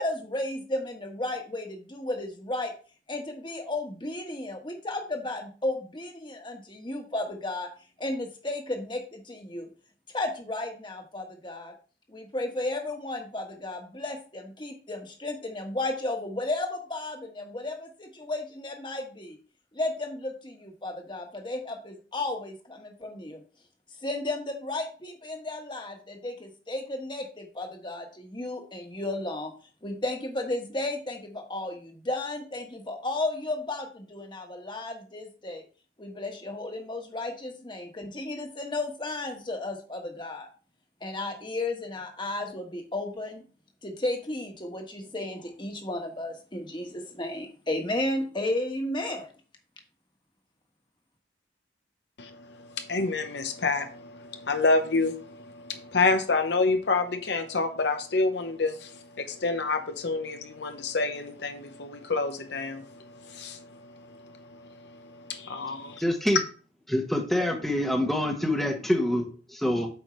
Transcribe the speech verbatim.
has raised them in the right way to do what is right and to be obedient. We talked about obedient unto you, Father God, and to stay connected to you. Touch right now, Father God. We pray for everyone, Father God. Bless them, keep them, strengthen them, watch over whatever bothering them, whatever situation there might be. Let them look to you, Father God, for their help is always coming from you. Send them the right people in their lives that they can stay connected, Father God, to you and you alone. We thank you for this day. Thank you for all you've done. Thank you for all you're about to do in our lives this day. We bless your holy, most righteous name. Continue to send those signs to us, Father God. And our ears and our eyes will be open to take heed to what you're saying to each one of us. In Jesus' name, amen, amen. Amen, Miss Pat. I love you. Pastor, I know you probably can't talk, but I still wanted to extend the opportunity if you wanted to say anything before we close it down. Um, Just keep, for therapy, I'm going through that too. So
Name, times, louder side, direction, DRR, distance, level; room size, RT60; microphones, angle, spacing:
voice 1, 0.0-2.7 3.1-7.7 8.0-9.7 10.1-11.7 12.1-19.4 19.7-23.4 24.0-29.5 29.8-35.6 36.0-40.5 41.0-43.4 43.8-49.3, left 2 dB, 25° left, 3 dB, 1.4 m, -33 dB
voice 2, 52.2-66.0, left 3 dB, 70° left, 6 dB, 0.8 m, -29 dB
voice 3, 66.0-66.4 66.9-69.9, left 1 dB, ahead, 1 dB, 1.0 m, -26 dB
8.1 x 5.2 x 3.2 m, 0.37 s
head